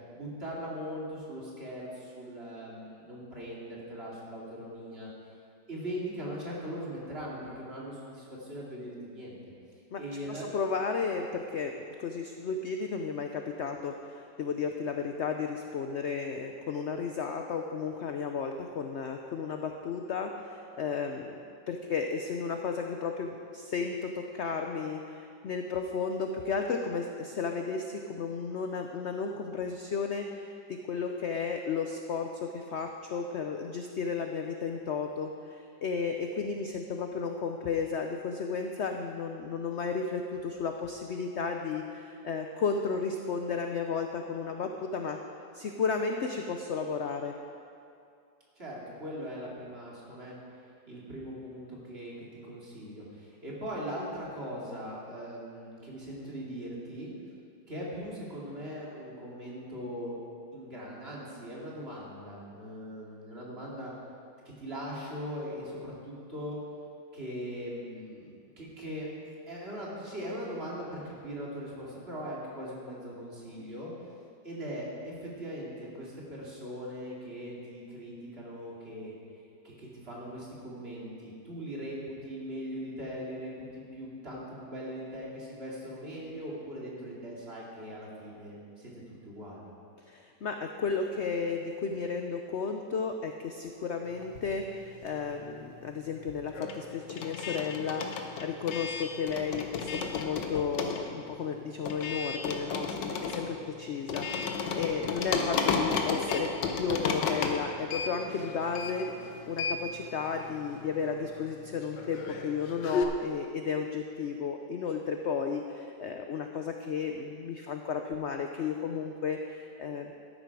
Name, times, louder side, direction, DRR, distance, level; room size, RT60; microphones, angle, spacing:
voice 1, 0.1-5.1 5.7-9.4 10.0-10.5 48.6-50.4 50.9-57.1 57.7-60.2 60.5-63.9 64.4-66.6 67.1-69.1 69.5-73.9 74.4-79.1 79.6-88.9 89.2-89.7, equal, 35° right, -5 dB, 2.7 m, -40 dB
voice 2, 10.3-11.7 12.0-21.4 21.7-45.2 45.5-47.3 90.0-104.3 104.7-120.1, left 5 dB, 65° left, 4 dB, 0.7 m, -33 dB
sound 1, 94.2-95.5 95.7-113.0, left 5 dB, 85° left, 1.6 m, -34 dB
13.0 x 11.0 x 4.7 m, 2.5 s
omnidirectional pair, 1.9 m